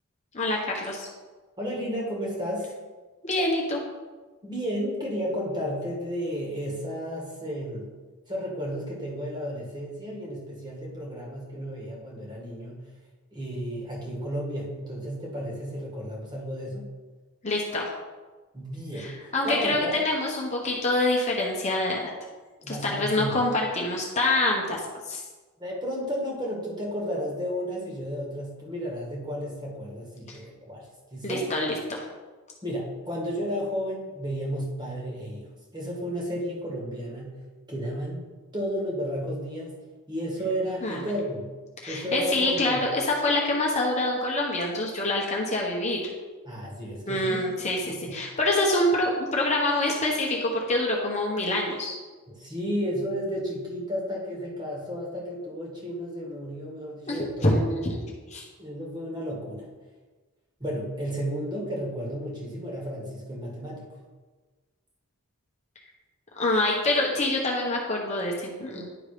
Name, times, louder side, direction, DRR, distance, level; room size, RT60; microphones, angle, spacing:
voice 1, 0.3-1.1 3.2-3.8 17.4-17.9 19.0-22.1 22.7-25.2 31.2-32.0 40.8-41.0 41.8-46.0 47.1-51.9 57.1-58.0 58.3-58.4 66.4-68.8, left 2 dB, 30° left, -2 dB, 1.0 m, -26 dB
voice 2, 1.6-2.7 4.4-7.9 8.3-12.8 13.3-16.9 18.5-20.0 22.6-23.4 25.6-31.5 32.6-35.5 35.7-37.4 37.7-38.3 38.5-39.8 40.1-41.5 41.9-42.8 46.5-47.4 47.9-48.1 52.3-57.5 58.6-59.7 60.6-64.0 68.7-68.8, equal, 20° right, -3 dB, 1.8 m, -33 dB
10.5 x 3.6 x 5.0 m, 1.3 s
head